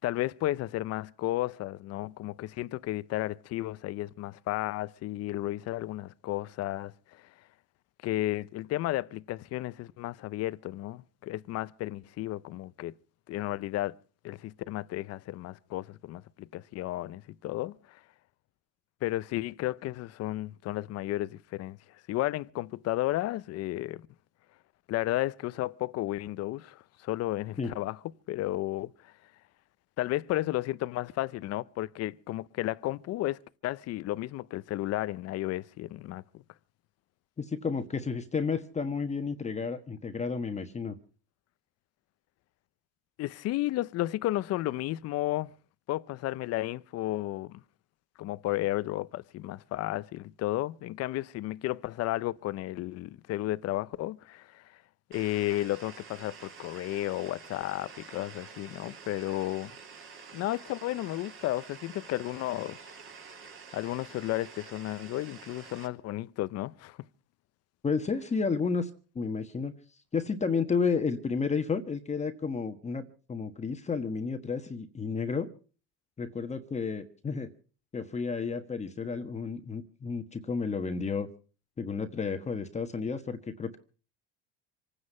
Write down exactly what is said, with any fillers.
Tal vez puedes hacer más cosas, ¿no? Como que siento que editar archivos ahí es más fácil, revisar algunas cosas, que el tema de aplicaciones es más abierto, ¿no? Que es más permisivo, como que en realidad el sistema te deja hacer más cosas con más aplicaciones y todo. Pero sí, creo que esas son, son las mayores diferencias. Igual en computadoras, eh, la verdad es que he usado poco Windows, solo en el trabajo, pero tal vez por eso lo siento más fácil, ¿no? Porque como que la compu es casi lo mismo que el celular en iOS y en MacBook. Y sí, como que su sistema está muy bien integra- integrado, me imagino. Eh, Sí, los, los iconos son lo mismo. Puedo pasarme la info como por AirDrop, así más fácil y todo. En cambio, si me quiero pasar algo con el celu de trabajo, eh, lo tengo que pasar por correo, WhatsApp y cosas así, ¿no? Pero no, está bueno, me gusta. O sea, siento que algunos, algunos celulares que son Android incluso son más bonitos, ¿no? Pues sí, sí, algunos, me imagino. Yo sí también tuve el primer iPhone, el que era como una, como gris, aluminio atrás y, y negro. Recuerdo que, que fui ahí a Perisur, al- un, un, un chico me lo vendió, según lo trajo de Estados Unidos, porque creo que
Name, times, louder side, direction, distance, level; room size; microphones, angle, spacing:
voice 1, 0.0-7.2 8.0-12.9 13.3-14.0 14.2-18.0 19.0-21.8 22.1-24.1 24.9-28.0 28.3-29.1 30.0-36.4 43.2-45.5 45.9-47.6 48.2-54.6 55.1-59.7 60.3-62.8 63.7-67.0, left 16 dB, 45° left, 0.7 m, -33 dB
voice 2, 37.4-41.0 67.8-68.9 69.1-69.7 70.1-75.5 76.2-77.5 77.9-81.3 81.8-83.8, left 5 dB, 20° left, 1.4 m, -31 dB
sound 1, 55.1-65.9, right 5 dB, 35° right, 3.5 m, -48 dB
26.0 x 9.9 x 5.5 m
supercardioid pair, 120°, 34 cm